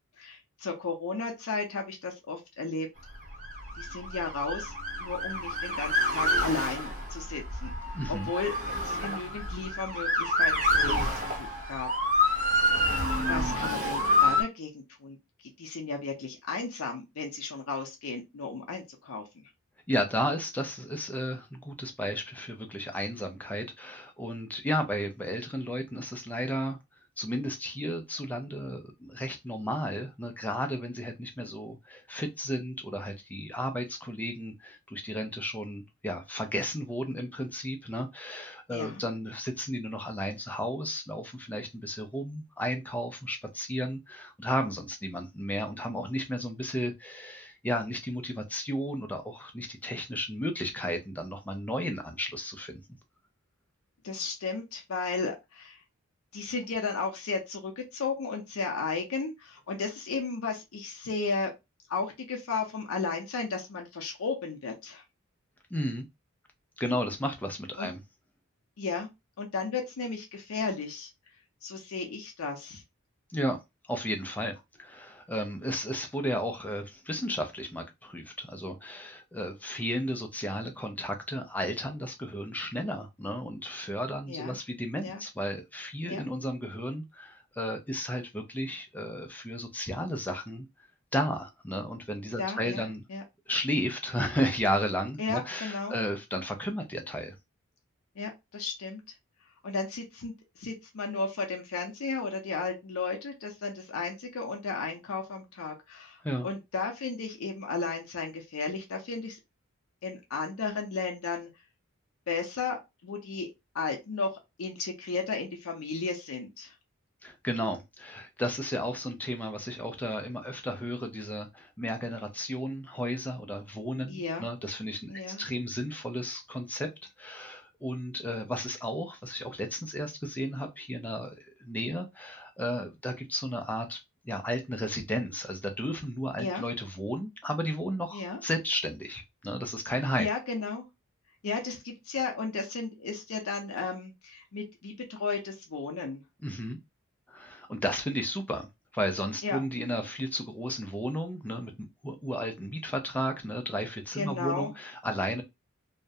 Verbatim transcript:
Zur Corona-Zeit habe ich das oft erlebt. Die sind ja raus, nur um nicht den ganzen Tag allein zu sitzen, obwohl es genügend Liefermöglichkeiten gab. Was kann man da dagegen tun? Die sind ja wirklich einsam, wenn sie schon rausgehen, nur um einzukaufen. Ja, da ist das ist, äh, 'n gutes Beispiel für wirkliche Einsamkeit. Und ja, bei bei älteren Leuten ist es leider, zumindest hierzulande, recht normal, ne, grade wenn sie halt nicht mehr so fit sind oder halt die Arbeitskollegen durch die Rente schon, ja, vergessen wurden im Prinzip, ne? Äh, Ja. Dann sitzen die nur noch allein zu Haus, laufen vielleicht 'n bisschen rum, einkaufen, spazieren und haben sonst niemanden mehr und haben auch nicht mehr so 'n bisschen ja, nicht die Motivation oder auch nicht die technischen Möglichkeiten, dann noch mal 'n neuen Anschluss zu finden. Das stimmt, weil die sind ja dann auch sehr zurückgezogen und sehr eigen. Und das ist eben, was ich sehe, auch die Gefahr vom Alleinsein, dass man verschroben wird. Mhm. Genau, das macht was mit Und einem. ja, und dann wird's nämlich gefährlich. So sehe ich das. Ja, auf jeden Fall. Ähm, es es wurde ja auch, äh, wissenschaftlich mal geprüft. Also, äh, fehlende soziale Kontakte altern das Gehirn schneller, ne, und fördern so Ja, was wie ja, Demenz, weil viel in ja. unserem Gehirn, äh, ist halt wirklich, äh, für soziale Sachen da, ne? Und wenn dieser Da, Teil ja, dann ja. schläft jahrelang, ne, Ja, genau. äh, dann verkümmert der Teil. Ja, das stimmt. Und dann sitzen sitzt man nur vor dem Fernseher oder die alten Leute, das ist dann das Einzige und der Einkauf am Tag. Ja. Und da finde ich eben Alleinsein gefährlich. Da finde ich's in anderen Ländern besser, wo die Alten noch integrierter in die Familie sind. Genau. Das ist ja auch so 'n Thema, was ich auch da immer öfter höre, diese Mehrgenerationenhäuser oder Wohnen, Ja, ne? Das finde ich 'n ja. extrem sinnvolles Konzept. Und, äh, was es auch was ich auch letztens erst gesehen habe hier in der Nähe, äh, da gibt's so 'ne Art, ja, Altenresidenz. Also, da dürfen nur alte Ja, Leute wohnen, aber die wohnen noch ja. selbstständig, ne? Das ist kein Heim. Ja, genau. Ja, das gibt's ja und das sind ist ja dann, ähm, mit wie betreutes Wohnen. Mhm. Und das finde ich super, weil sonst Ja. würden die in 'ner viel zu großen Wohnung, ne, mit 'nem ur uralten Mietvertrag, ne, drei, vier Zimmerwohnung Genau. alleine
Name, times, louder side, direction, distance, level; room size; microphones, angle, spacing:
voice 1, 0.2-2.9 3.8-4.7 5.0-7.7 8.1-11.9 12.2-12.5 13.3-15.2 15.6-19.2 38.7-39.0 54.0-55.8 56.3-61.5 61.9-65.0 67.8-67.9 68.8-69.1 69.4-71.1 71.6-72.8 84.3-84.6 85.0-85.2 86.0-86.2 92.4-93.2 95.2-96.0 98.2-99.0 99.6-106.2 106.4-109.4 110.0-111.5 112.3-113.5 113.7-116.7 124.1-124.4 125.1-125.4 136.4-136.6 138.1-138.4 140.2-140.9 141.4-146.2 149.4-149.6 154.2-154.7, left 4 dB, 85° left, 0.5 m, -34 dB
Motor vehicle (road) / Siren, 3.3-14.4, left 1 dB, 40° right, 0.7 m, -28 dB
voice 2, 7.9-8.3 19.9-26.8 27.2-52.8 65.7-66.1 66.8-68.0 73.3-73.6 73.9-74.5 74.8-90.7 91.1-93.0 93.5-97.4 106.2-106.5 117.2-126.9 127.2-134.0 134.2-140.3 146.4-146.8 147.3-148.7 148.9-151.7 152.0-155.4, equal, 10° left, 0.4 m, -33 dB
2.3 x 2.1 x 2.6 m
head